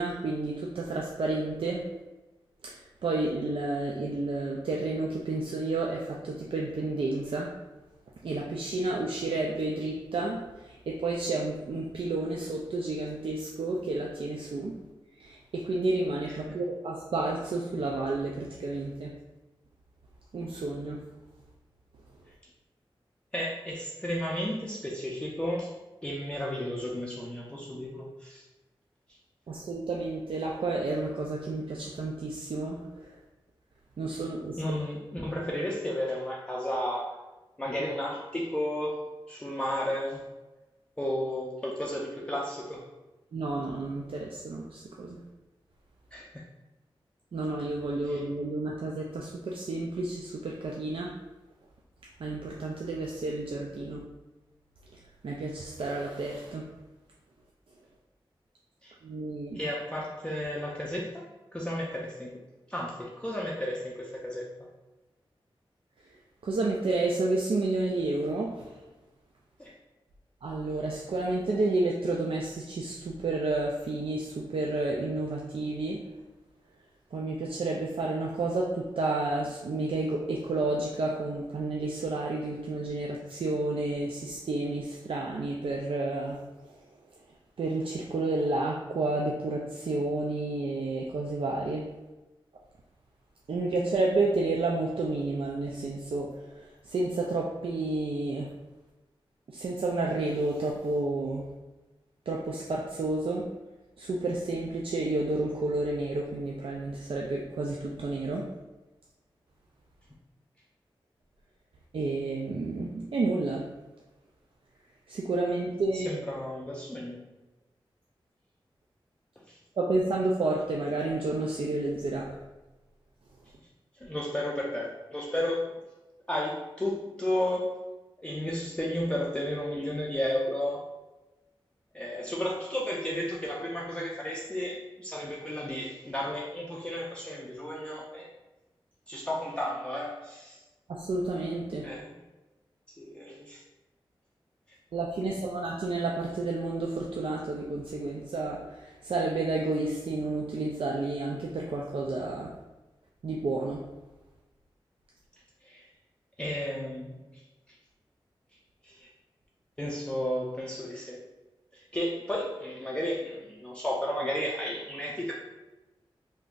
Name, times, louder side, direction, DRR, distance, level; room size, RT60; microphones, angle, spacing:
voice 1, 0.0-1.9 2.6-7.5 8.2-14.7 15.2-19.1 20.3-21.0 29.5-33.1 34.0-34.6 43.3-45.2 47.3-51.1 52.2-54.0 55.2-56.7 59.0-59.6 66.4-68.8 70.4-76.0 77.1-86.4 87.6-91.9 93.5-96.3 96.6-98.5 99.5-101.5 102.3-103.5 104.0-108.5 111.9-113.6 115.1-116.2 119.8-122.3 140.9-141.9 144.9-152.5 153.2-153.8, right 2 dB, 70° right, -1 dB, 0.4 m, -31 dB
voice 2, 23.3-25.7 26.0-28.4 34.6-37.1 37.6-39.0 39.3-40.2 41.0-42.8 46.1-46.4 48.1-48.3 58.8-58.9 59.5-61.2 61.5-62.4 62.7-64.5 69.6-69.7 115.9-117.3 119.4-119.6 124.0-125.7 126.3-127.7 128.2-130.8 131.9-138.3 139.1-140.6 141.8-142.2 143.0-143.6 155.6-155.9 156.4-157.4 157.7-157.8 158.8-159.1 159.8-161.2 161.7-165.3, left 1 dB, 10° left, -4 dB, 0.4 m, -33 dB
3.5 x 2.6 x 2.4 m, 1.1 s
wide cardioid pair, 70°, 10 cm